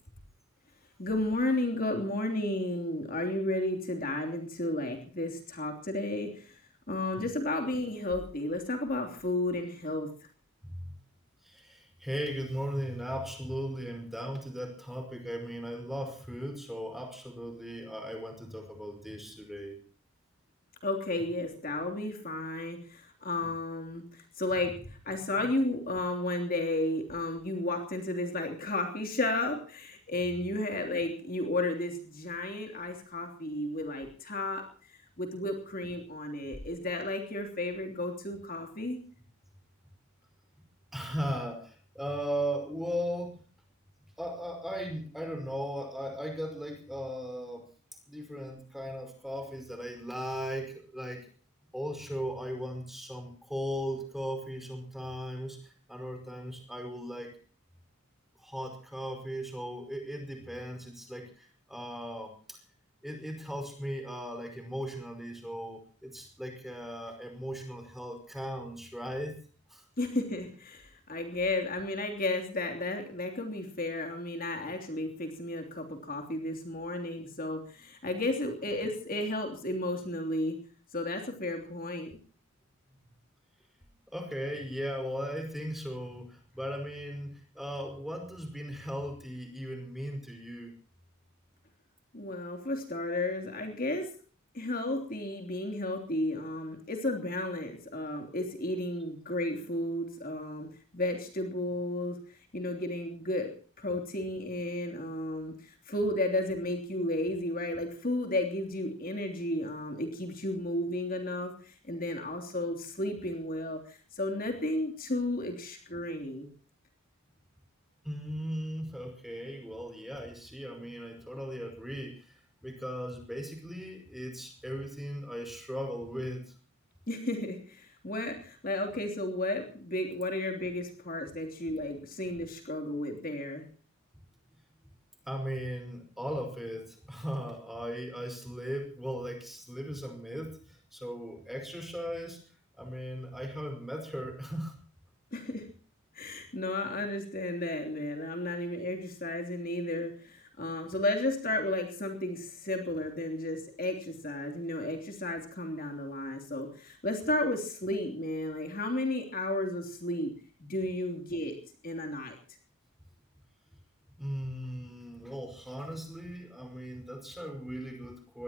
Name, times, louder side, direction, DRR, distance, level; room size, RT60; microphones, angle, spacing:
voice 1, 1.0-6.6 6.9-10.1 20.8-34.7 35.2-39.0 70.0-80.6 80.9-82.2 92.1-94.1 94.5-100.7 100.9-102.2 102.5-116.5 127.1-133.6 145.3-145.7 146.1-160.3 160.6-161.6 161.8-162.3, left 1 dB, 40° left, 2 dB, 3.2 m, -33 dB
voice 2, 11.4-19.8 40.9-43.4 44.2-47.6 48.1-51.3 51.7-57.3 58.4-62.6 63.0-69.3 69.7-69.8 84.1-90.7 118.0-122.4 122.6-126.4 135.2-142.4 142.7-144.7 164.2-168.4, equal, ahead, 4 dB, 5.1 m, -37 dB
24.5 x 20.0 x 3.0 m, 0.41 s
head